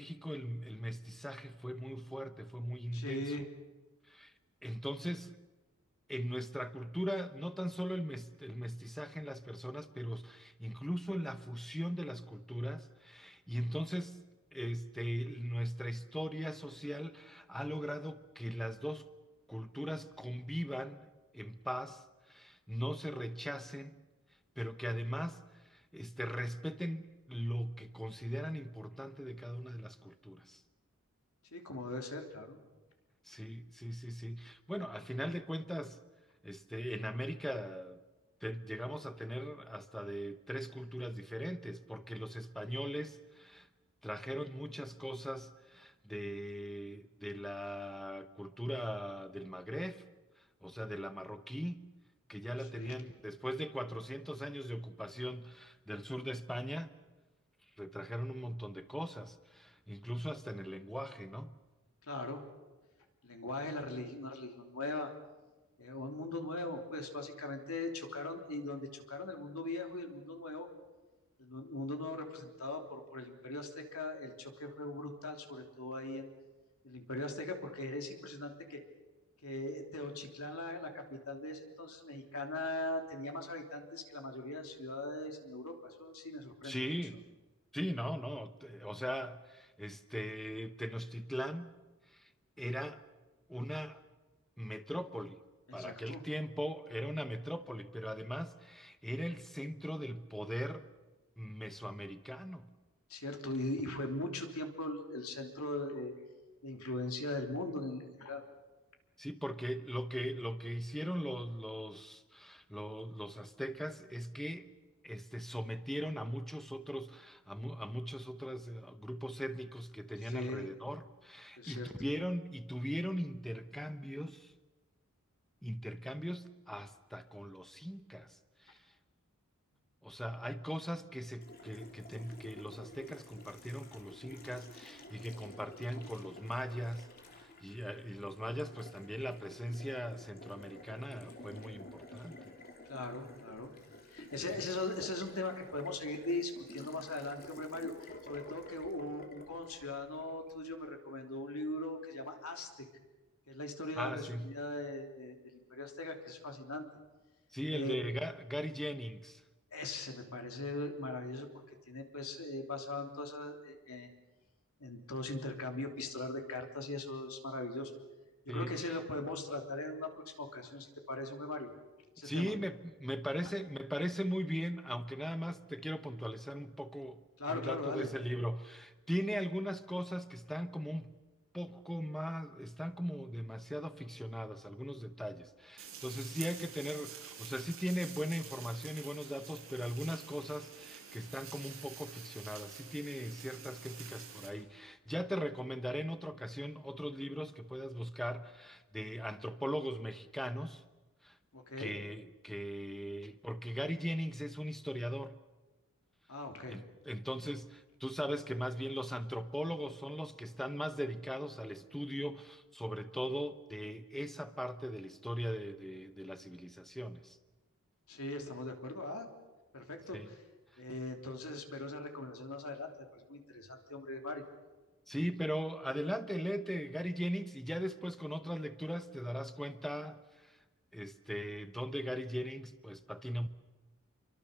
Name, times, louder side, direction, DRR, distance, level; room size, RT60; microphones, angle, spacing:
voice 1, 0.0-3.4 4.1-4.3 4.6-5.3 6.1-14.2 14.5-19.1 19.5-21.1 21.3-24.0 24.6-30.6 33.2-36.0 36.4-38.0 38.4-43.7 44.0-50.0 50.6-51.8 52.3-56.9 57.8-61.5 86.6-87.2 87.7-91.7 92.1-92.3 92.6-93.0 93.5-94.0 94.6-95.4 95.7-100.9 101.4-102.7 109.2-114.7 115.0-124.5 125.6-128.9 130.0-137.1 137.4-142.5 144.4-144.6 154.0-154.5 157.5-159.4 168.5-169.0 172.2-177.2 177.5-181.1 181.5-200.8 201.2-201.4 201.8-205.4 206.7-217.4 220.1-220.3 220.7-220.8 225.1-230.6 230.9-233.5, equal, ahead, 9 dB, 0.7 m, -40 dB
voice 2, 2.9-3.5 31.5-32.6 52.7-53.0 62.1-62.5 63.2-65.1 65.8-70.7 71.4-76.3 76.8-78.8 79.4-87.2 95.7-96.2 103.1-106.1 106.6-108.4 120.2-120.7 121.6-121.9 142.9-143.7 144.1-152.9 153.5-156.8 157.7-158.0 159.7-161.5 161.9-164.1 164.8-167.9 168.4-171.7 172.2-172.5 177.4-178.1 201.5-201.9 206.3-206.8 218.1-219.3 219.7-220.4 220.8-224.4, left 2 dB, 80° left, 4 dB, 3.2 m, -40 dB
Water tap faucet, 131.4-150.6, left 1 dB, 45° left, 3.1 m, -52 dB
sound 1, 185.8-194.5, right 8 dB, 65° right, 7.6 m, -49 dB
27.0 x 23.5 x 6.8 m, 1.2 s
head